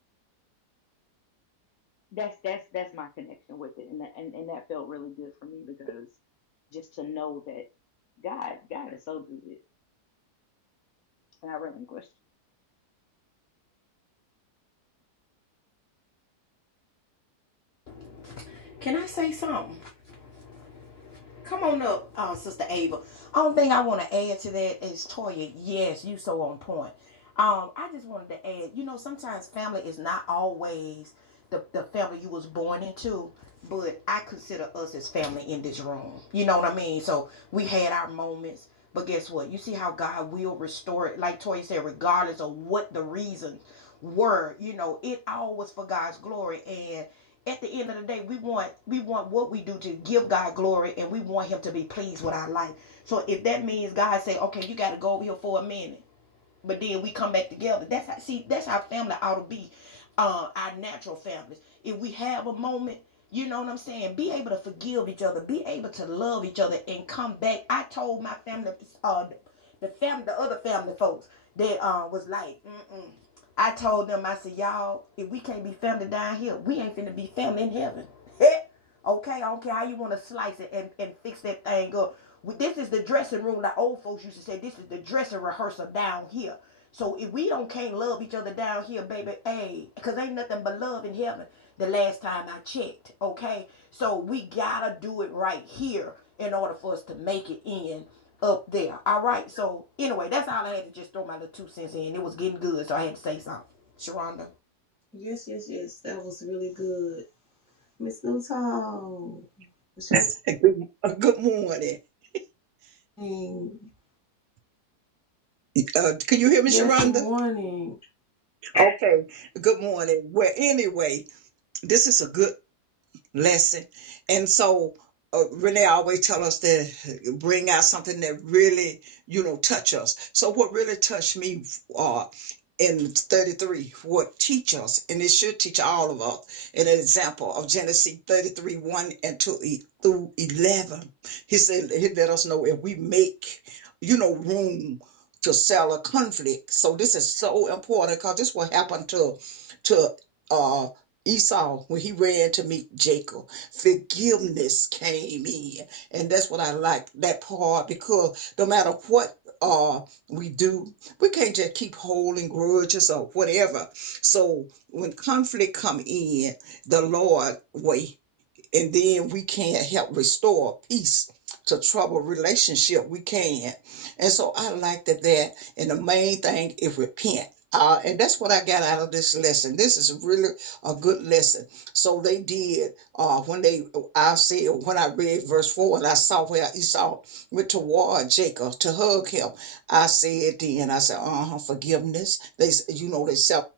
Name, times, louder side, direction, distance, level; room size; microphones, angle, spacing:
voice 1, 2.1-6.1 6.7-7.7 8.2-9.6 11.4-12.1, left 8 dB, 70° left, 0.9 m, -37 dB
voice 2, 17.9-31.1 31.5-33.3 33.6-38.6 38.9-47.1 47.5-56.0 56.6-61.6 61.8-63.0 63.3-68.8 69.0-69.4 69.8-71.3 71.6-73.1 73.6-78.7 79.0-86.6 86.9-91.5 91.8-92.9 93.2-98.0 98.4-103.6 104.0-104.5, left 3 dB, 85° left, 0.5 m, -29 dB
voice 3, 105.1-107.2 108.0-109.7 110.0-110.2 113.2-113.9 116.7-118.0 118.7-118.9, left 2 dB, 5° right, 1.2 m, -30 dB
voice 4, 110.5-112.0 115.8-117.2 118.6-121.2 121.8-122.5 123.3-124.9 125.3-132.5 132.8-145.0 145.4-150.1 150.5-150.9 151.3-159.3 159.6-160.0 160.3-164.7 164.9-168.1 168.7-171.3 171.7-177.5 177.7-182.9 183.2-193.6, right 8 dB, 75° right, 1.1 m, -23 dB
3.4 x 2.8 x 2.8 m
omnidirectional pair, 1.8 m